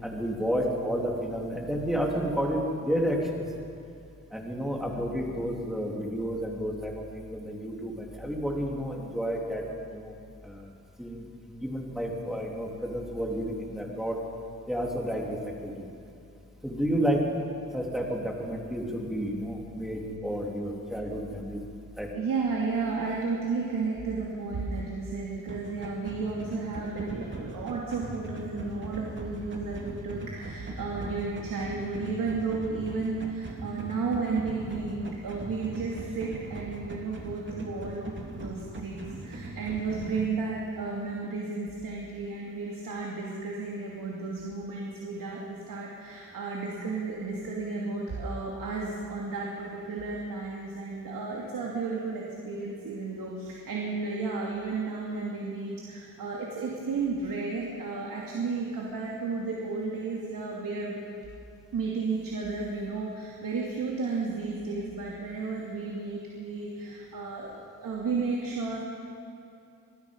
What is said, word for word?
and we watched all the films, and then we also recorded their actions, and you know uploaded those uh, videos and those type of things on the YouTube, and everybody you know enjoyed that, you know uh, seeing. Even my uh, you know cousins who are living in the abroad, they also like this activity. So do you like such type of documentaries should be you know made for your childhood memories type? Yeah, yeah, I totally connect to the point that you said because yeah, we also have like lots of photos and lot of videos that we took uh, during childhood. Even though even uh, now when we read, uh, we just sit and you know go through all of those things and just bring back uh, memories instantly, and we'll start discussing about those moments. We will start uh, discuss, discussing about uh, us on that particular times, and uh, it's a beautiful experience even though. And uh, yeah, even now when we meet, uh, it's it's been rare uh, actually compared to the old days uh, where meeting each other, you know, very few times these days. But whenever we meet, we uh, uh, we make sure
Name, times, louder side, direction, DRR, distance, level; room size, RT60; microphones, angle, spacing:
voice 1, 0.0-3.4 4.3-9.6 9.9-10.1 10.4-10.7 11.0-11.3 11.6-14.2 14.7-15.9 16.6-17.4 17.7-21.6 22.0-22.1, equal, ahead, -1 dB, 3.7 m, -31 dB
voice 2, 22.1-61.0 61.7-68.8, right 4 dB, 75° right, -3 dB, 2.8 m, -33 dB
sound 1, 25.5-40.2, right 2 dB, 35° right, 2.5 m, -40 dB
26.5 x 20.0 x 5.6 m, 2.6 s
wide cardioid pair, 130°, 33 cm